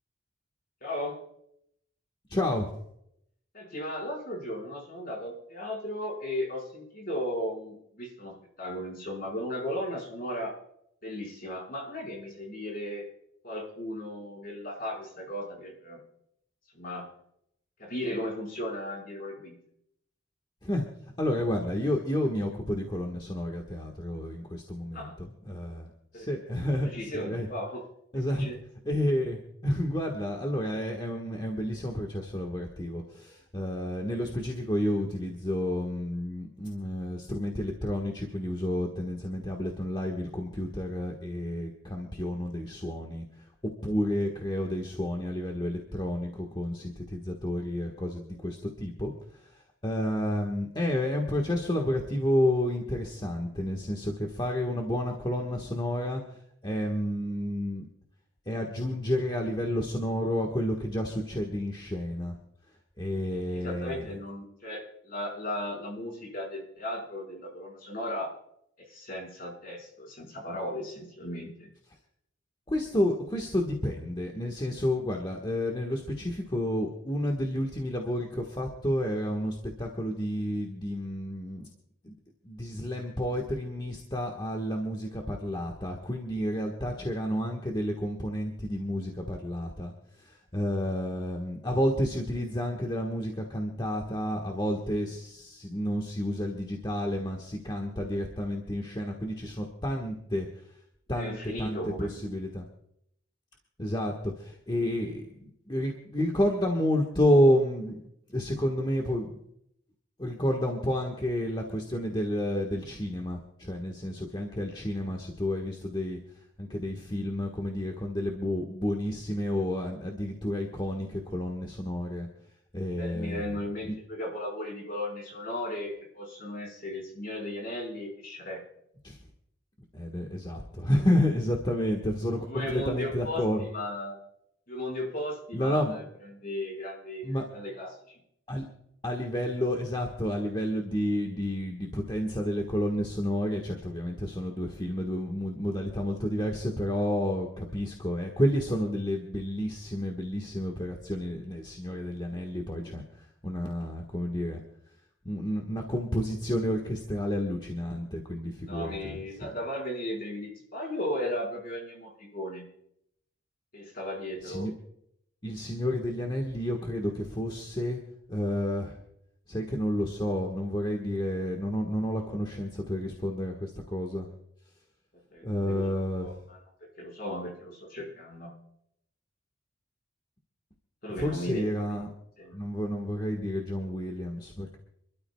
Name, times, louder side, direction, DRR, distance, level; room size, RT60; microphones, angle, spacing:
voice 1, 0.8-1.2 3.5-10.5 11.0-13.0 13.4-16.0 16.7-17.1 17.8-19.6 24.9-25.1 26.1-26.3 26.9-27.8 28.4-28.6 63.5-68.3 68.8-71.7 101.1-102.2 123.0-128.6 132.5-134.2 134.7-136.0 136.3-137.9 158.7-162.7 163.7-164.6 175.3-175.8 176.2-176.3 176.8-178.5 181.0-182.0 182.4-182.6, left 1 dB, 50° left, 0 dB, 5.3 m, -36 dB
voice 2, 2.3-2.7 20.6-20.9 21.2-27.5 28.1-28.5 28.8-43.2 43.6-57.9 58.5-62.3 63.0-64.1 72.7-81.7 82.0-82.1 82.4-100.5 101.1-102.7 103.8-108.0 108.3-109.4 110.2-116.2 116.6-122.3 122.7-123.9 129.0-129.2 129.9-133.7 135.5-135.9 137.2-137.4 138.5-138.6 139.0-154.6 155.2-159.5 164.4-164.7 165.4-168.0 168.3-169.0 169.5-174.3 175.4-176.4 181.2-182.1 182.5-184.8, left 1 dB, 25° left, 1 dB, 1.5 m, -30 dB
28.0 x 12.5 x 2.3 m, 0.73 s
head